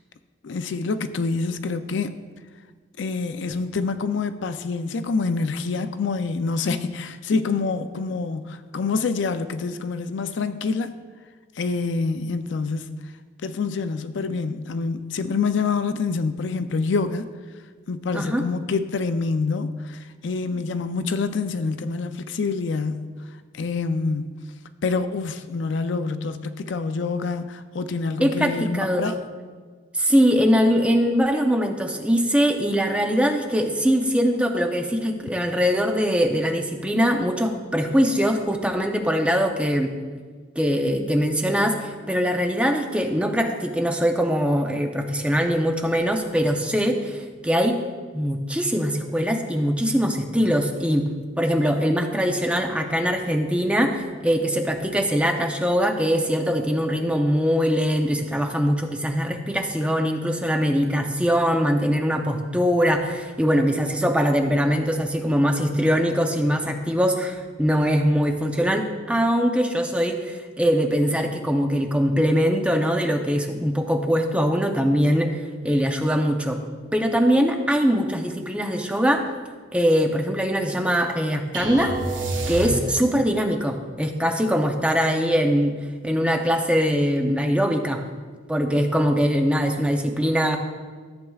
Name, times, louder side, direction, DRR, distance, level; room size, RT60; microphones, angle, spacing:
voice 1, 0.4-2.1 3.0-11.0 11.6-13.0 13.4-17.3 17.9-23.1 23.5-24.4 24.8-29.2, left 4 dB, 70° left, 10 dB, 0.4 m, -26 dB
voice 2, 18.1-18.4 28.2-29.2 29.9-39.9 40.6-47.8 48.1-51.1 51.4-76.6 76.9-79.3 79.7-82.0 82.5-85.7 86.0-88.0 88.5-90.6, equal, 5° right, 3 dB, 0.6 m, -22 dB
sound 1, 81.5-83.3, right 2 dB, 80° right, 1.8 m, -28 dB
14.0 x 7.7 x 2.4 m, 1.5 s
head